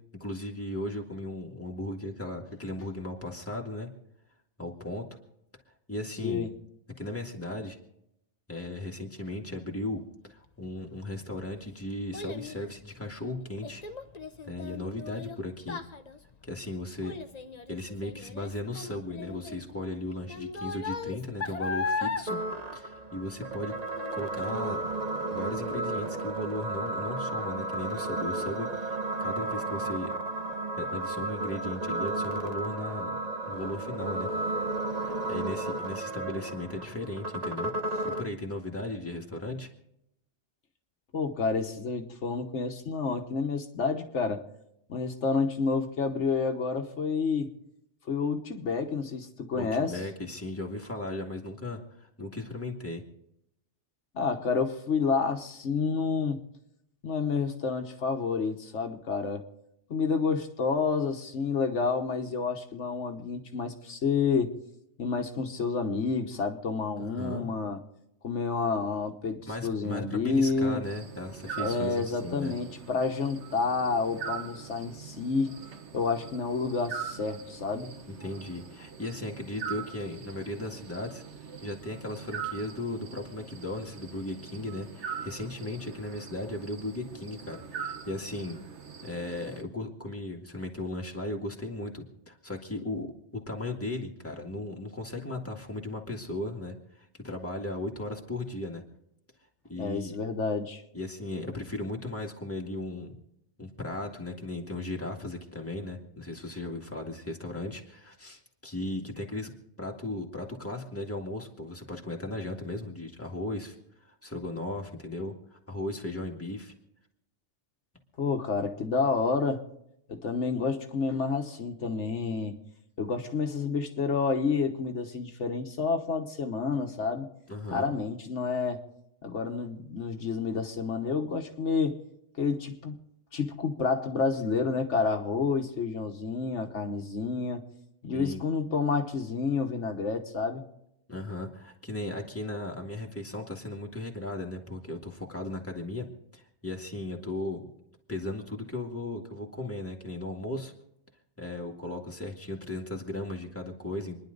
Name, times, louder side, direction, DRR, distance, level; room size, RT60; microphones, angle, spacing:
voice 1, 0.2-3.9 4.6-5.0 5.9-6.5 7.0-7.8 8.5-10.0 10.3-13.8 14.4-15.8 16.4-17.1 17.7-22.4 22.7-23.7 24.1-24.9 25.3-30.1 30.8-33.2 33.5-34.3 35.0-37.7 38.0-39.7 49.5-53.0 67.0-67.5 69.5-72.5 78.1-81.2 81.6-88.6 89.0-98.8 99.7-100.2 100.9-103.2 103.6-109.5 109.8-113.8 114.1-116.7 127.5-127.9 138.1-138.4 141.1-146.1 146.3-147.7 148.1-150.7 151.4-154.2, left 2 dB, 10° left, 0 dB, 2.1 m, -36 dB
Child speech kid speaking, 11.0-23.6 24.0-24.4 24.9-25.0, left 4 dB, 40° left, 0.9 m, -37 dB
sound 1, 22.3-38.3, right 2 dB, 35° right, 1.0 m, -33 dB
voice 2, 41.1-44.4 44.9-47.5 48.1-50.0 54.1-56.4 57.0-59.4 59.9-64.5 65.0-67.8 68.2-70.8 71.6-75.5 75.9-77.9 99.8-100.8 118.2-119.6 120.1-122.6 123.0-127.3 127.7-128.8 129.2-132.0 132.4-133.0 133.3-137.6 138.0-140.6, left 4 dB, 75° left, 4 dB, 1.5 m, -29 dB
sound 2, 70.8-89.6, right 7 dB, 70° right, 1.4 m, -42 dB
27.5 x 11.0 x 4.0 m, 0.80 s
omnidirectional pair, 1.2 m